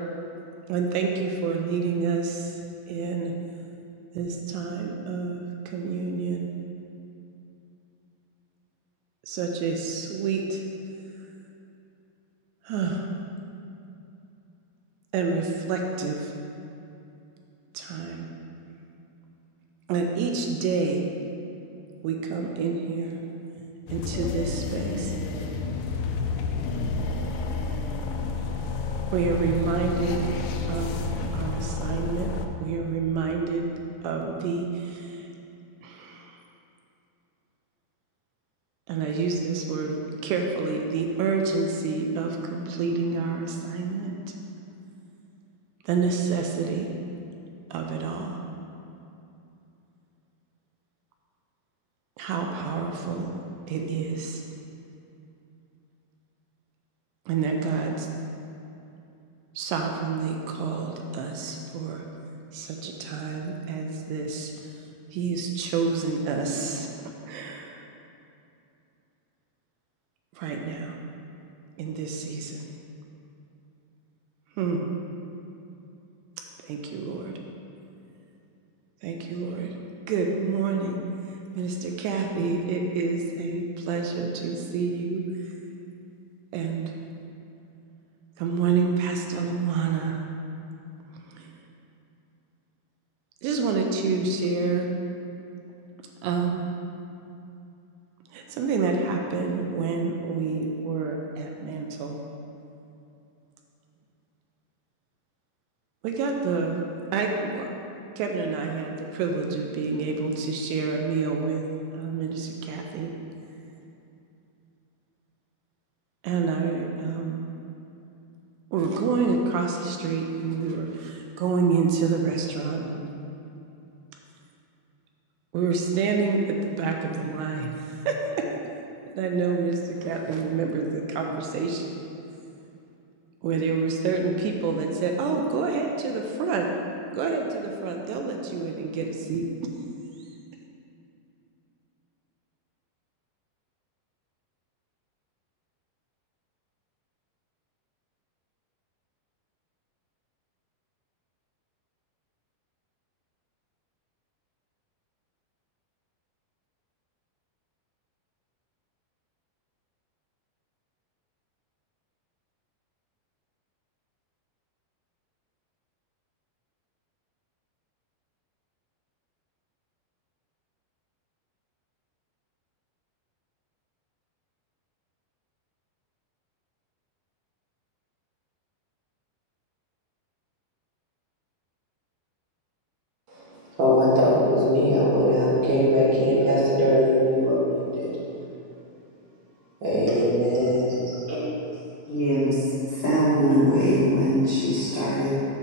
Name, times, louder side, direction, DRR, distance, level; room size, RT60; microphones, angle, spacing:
voice 1, 0.7-2.6 2.9-3.3 4.1-6.5 9.3-10.6 12.6-13.1 15.1-16.3 17.7-18.3 19.9-21.0 22.0-23.2 23.9-25.2 29.1-30.3 30.7-32.3 32.6-33.7 34.0-35.3 35.8-36.4 38.9-44.2 45.8-46.9 47.7-48.4 52.2-53.3 53.7-54.4 57.3-58.1 59.6-62.0 62.5-64.7 65.1-66.9 67.3-67.8 70.3-71.0 71.8-72.7 74.6-74.8 76.6-77.3 79.0-79.7 80.1-81.0 81.3-85.2 86.5-86.9 88.4-90.2 91.3-91.5 93.4-94.9 96.2-96.7 98.3-102.2 106.0-106.8 107.1-107.7 108.2-111.6 111.9-113.1 116.2-117.5 118.7-123.0 125.5-128.2 129.1-132.0 133.4-136.7 137.1-139.5, right 4 dB, 80° right, 2 dB, 2.7 m, -28 dB
sound 1, 23.9-32.5, left 4 dB, 85° left, 2.2 m, -30 dB
voice 2, 183.3-188.1 189.8-191.0 191.3-191.5, equal, 55° right, -8 dB, 2.9 m, -21 dB
voice 3, 192.1-192.6 192.9-195.3, equal, 70° left, -10 dB, 1.3 m, -22 dB
8.2 x 4.2 x 6.9 m, 2.7 s
omnidirectional pair, 5.0 m